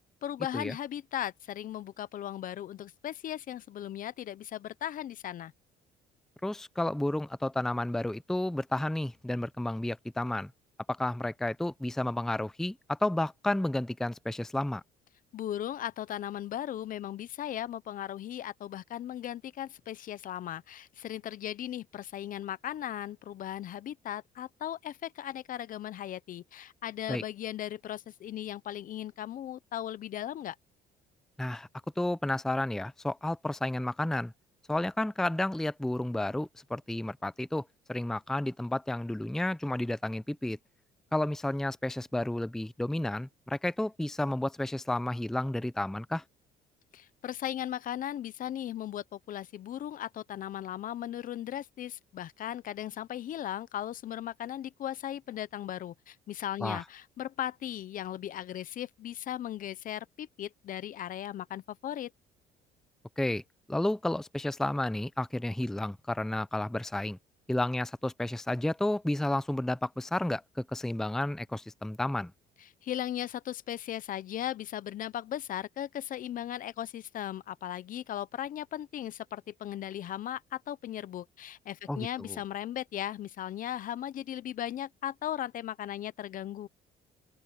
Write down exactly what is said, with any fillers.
gitu Perubahan ya? habitat sering membuka peluang baru untuk spesies yang sebelumnya tidak bisa bertahan di sana. Terus kalau burung atau tanaman baru itu bertahan nih dan berkembang biak di taman, apakah mereka itu bisa mempengaruhi atau bahkan menggantikan spesies lama? Burung atau tanaman baru memang bisa ya mempengaruhi atau bahkan menggantikan spesies lama. Sering terjadi nih persaingan makanan, perubahan habitat, atau efek keanekaragaman hayati. Ada Baik. bagian dari proses ini yang paling ingin kamu tahu lebih dalam nggak? Nah, aku tuh penasaran ya soal persaingan makanan. Soalnya kan kadang lihat burung baru seperti merpati tuh sering makan di tempat yang dulunya cuma didatangin pipit. Kalau misalnya spesies baru lebih dominan, mereka itu bisa membuat spesies lama hilang dari taman kah? Persaingan makanan bisa nih membuat populasi burung atau tanaman lama menurun drastis, bahkan kadang sampai hilang kalau sumber makanan dikuasai pendatang baru. Wah, Misalnya, merpati yang lebih agresif bisa menggeser pipit dari area makan favorit. oke. Lalu kalau spesies lama nih akhirnya hilang karena kalah bersaing, hilangnya satu spesies saja tuh bisa langsung berdampak besar nggak ke keseimbangan ekosistem taman? Hilangnya satu spesies saja bisa berdampak besar ke keseimbangan ekosistem, apalagi kalau perannya penting seperti pengendali hama atau penyerbuk. Oh Efeknya bisa gitu. merembet ya, misalnya hama jadi lebih banyak atau rantai makanannya terganggu.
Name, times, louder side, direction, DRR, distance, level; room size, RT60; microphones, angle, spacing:
voice 1, 0.2-5.5 15.3-30.6 46.9-62.1 72.8-86.7, left 11 dB, 55° left, 0.8 m, -37 dB
voice 2, 6.4-10.5 10.9-14.8 27.1-27.2 31.4-31.7 32.0-34.3 34.7-40.6 41.1-46.2 56.6-56.8 63.2-63.4 63.7-67.2 67.5-72.3 81.9-82.4, left 1 dB, 5° left, 0.5 m, -31 dB
open air
cardioid pair, 110°, 17 cm